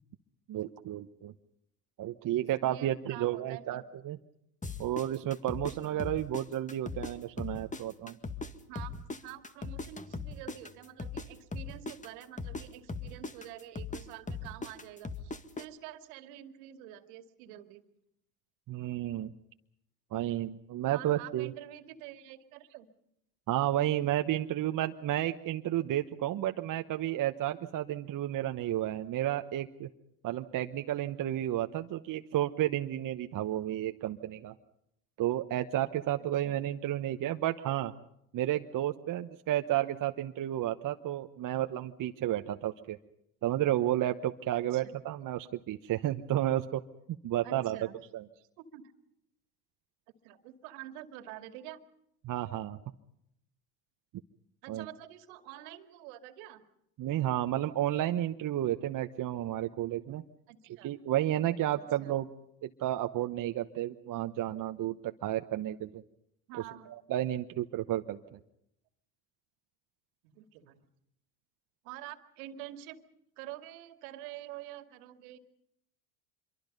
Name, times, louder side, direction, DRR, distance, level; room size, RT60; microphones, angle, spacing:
voice 1, 0.5-1.3 2.0-4.2 4.8-8.2 18.7-19.3 20.1-21.5 23.5-29.9 30.2-34.5 35.2-37.9 38.3-43.0 43.4-46.8 47.1-47.8 48.1-48.2 52.2-52.8 54.7-54.9 57.0-60.2 60.8-62.3 62.6-66.0 67.1-68.4, right 13 dB, 45° right, 6 dB, 1.2 m, -32 dB
voice 2, 2.6-3.8 5.8-6.1 8.7-8.9 9.2-17.8 20.9-22.9 36.2-36.6 44.7-44.9 47.4-47.9 48.6-48.9 50.2-51.8 54.6-56.6 60.5-60.9 61.7-62.2 66.5-66.9 70.2-70.8 71.8-73.0 73.4-75.4, right 13 dB, 70° right, 9 dB, 2.3 m, -47 dB
sound 1, 4.6-7.1 7.4-11.3 11.5-15.6, left 3 dB, 15° left, 1.8 m, -39 dB
26.0 x 23.5 x 5.4 m, 0.77 s
hypercardioid pair, 80°, 46 cm